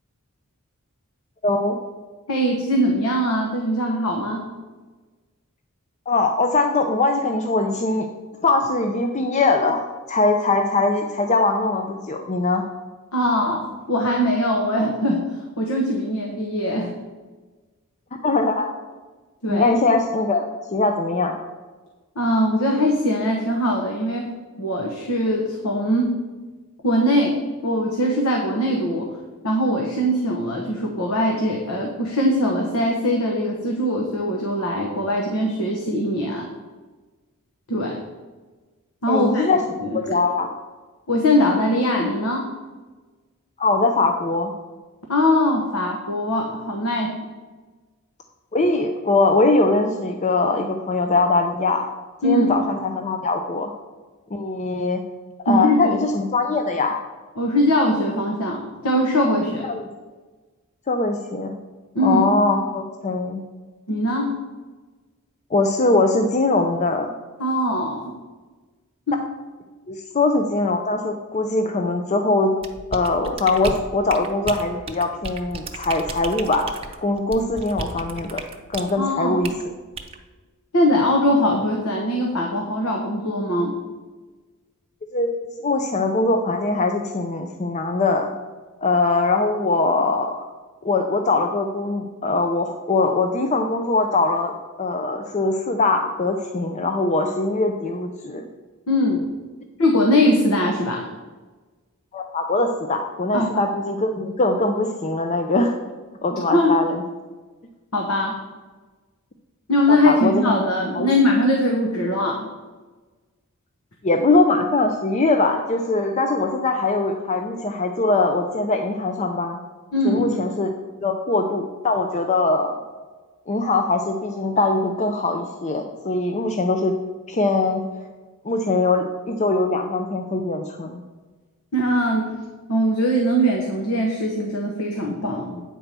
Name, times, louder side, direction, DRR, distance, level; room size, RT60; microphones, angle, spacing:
voice 1, 1.4-1.8 6.1-8.1 8.4-12.6 18.2-18.7 19.5-21.3 39.1-39.6 39.9-40.5 43.6-44.5 48.5-51.9 52.2-53.7 54.3-55.0 55.4-57.0 59.6-59.9 60.9-61.6 62.0-63.4 65.5-67.1 69.9-72.5 72.9-76.7 77.0-78.4 78.7-79.5 85.1-88.3 88.8-90.4 90.8-98.5 102.1-105.7 106.2-107.0 109.9-110.6 110.9-111.1 114.0-119.6 120.0-120.7 121.0-122.8 123.5-127.0 127.3-127.8 128.4-131.0, left 3 dB, 30° left, 4 dB, 0.5 m, -21 dB
voice 2, 2.3-4.4 13.1-16.9 19.4-19.7 22.2-24.3 24.6-26.1 26.8-29.1 29.4-36.5 37.7-38.0 39.0-39.4 39.8-40.0 41.1-42.5 45.1-47.1 52.2-52.5 55.5-56.0 57.4-59.7 61.9-62.3 63.9-64.3 67.4-68.1 69.1-69.2 79.0-79.4 80.7-83.8 98.9-99.2 99.8-101.0 103.3-103.6 106.3-106.8 107.9-108.4 109.7-112.5 119.9-120.4 131.7-132.3 132.7-135.6, left 1 dB, 70° left, 0 dB, 1.2 m, -21 dB
sound 1, 72.6-78.9 79.4-79.6 80.0-80.2, right 3 dB, 25° right, 0.7 m, -33 dB
8.8 x 4.6 x 6.7 m, 1.3 s
head